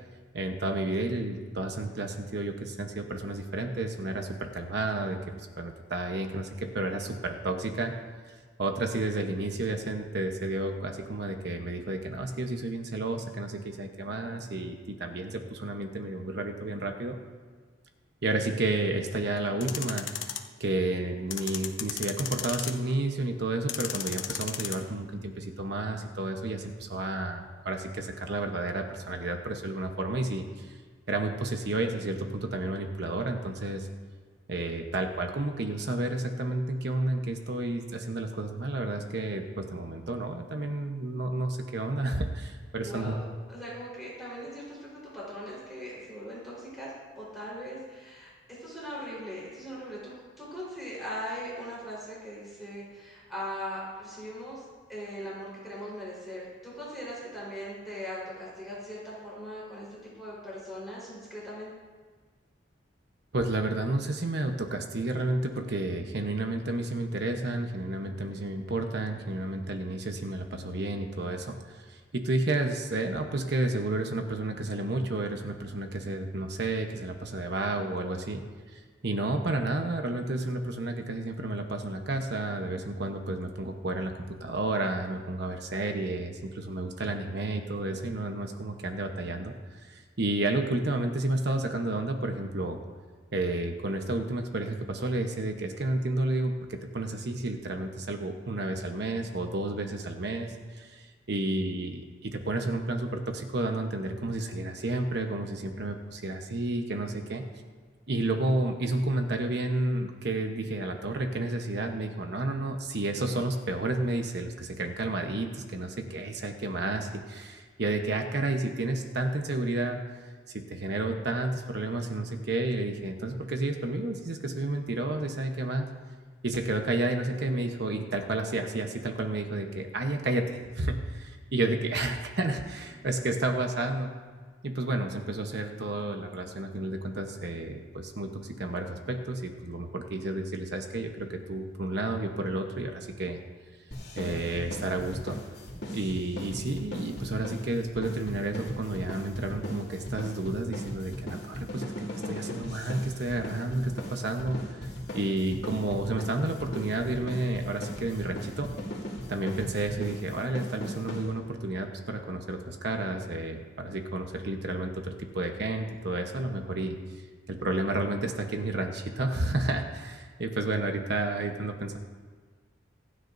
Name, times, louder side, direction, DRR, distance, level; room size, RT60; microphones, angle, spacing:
voice 1, 0.3-5.2 5.6-7.9 8.3-17.2 18.2-20.1 20.6-30.8 31.1-33.9 34.5-43.1 63.3-78.4 78.7-92.8 93.3-107.4 108.1-120.0 120.5-125.9 126.4-134.1 134.6-143.4 144.2-145.4 145.9-154.9 155.1-158.7 159.3-172.0, right 2 dB, 60° right, 4 dB, 1.0 m, -31 dB
clock wind, 19.6-20.4 21.3-22.9 23.7-24.8, left 10 dB, 85° left, 0.9 m, -34 dB
voice 2, 42.8-48.3 48.6-61.7, equal, ahead, -7 dB, 4.2 m, -40 dB
sound 1, 143.9-161.7, left 1 dB, 60° left, 2.5 m, -38 dB
25.5 x 9.8 x 2.7 m, 1.5 s
head